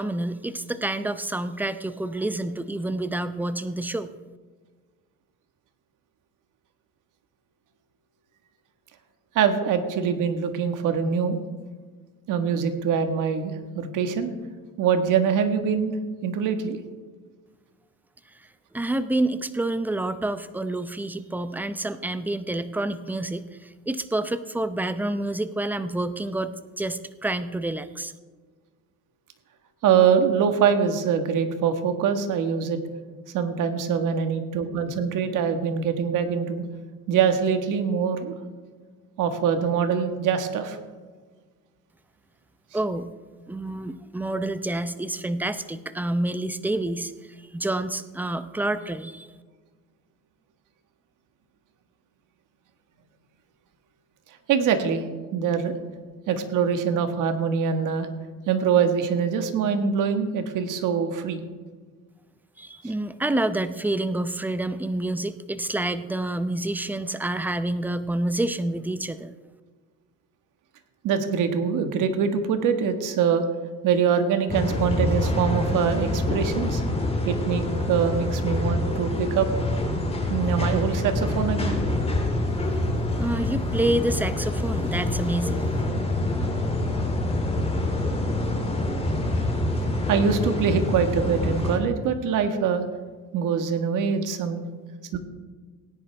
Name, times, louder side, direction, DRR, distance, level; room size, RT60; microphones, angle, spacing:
voice 1, 0.0-4.1 18.3-18.5 18.7-28.1 42.7-43.1 43.5-49.3 62.6-69.3 83.2-85.7, right 1 dB, 5° right, 12 dB, 0.6 m, -28 dB
voice 2, 9.3-11.4 12.3-14.3 14.8-15.9 16.2-16.8 29.8-32.8 33.3-36.6 37.1-38.3 39.2-40.8 54.5-55.0 55.3-55.7 56.3-58.1 58.5-61.4 71.0-73.4 73.8-76.8 77.2-79.5 80.3-81.8 90.1-92.8 93.3-94.6 95.1-95.2, right 7 dB, 65° right, 7 dB, 1.6 m, -24 dB
sound 1, 74.5-91.8, left 1 dB, 20° left, 2.6 m, -26 dB
17.5 x 10.0 x 3.4 m, 1.4 s
cardioid pair, 105°, 33 cm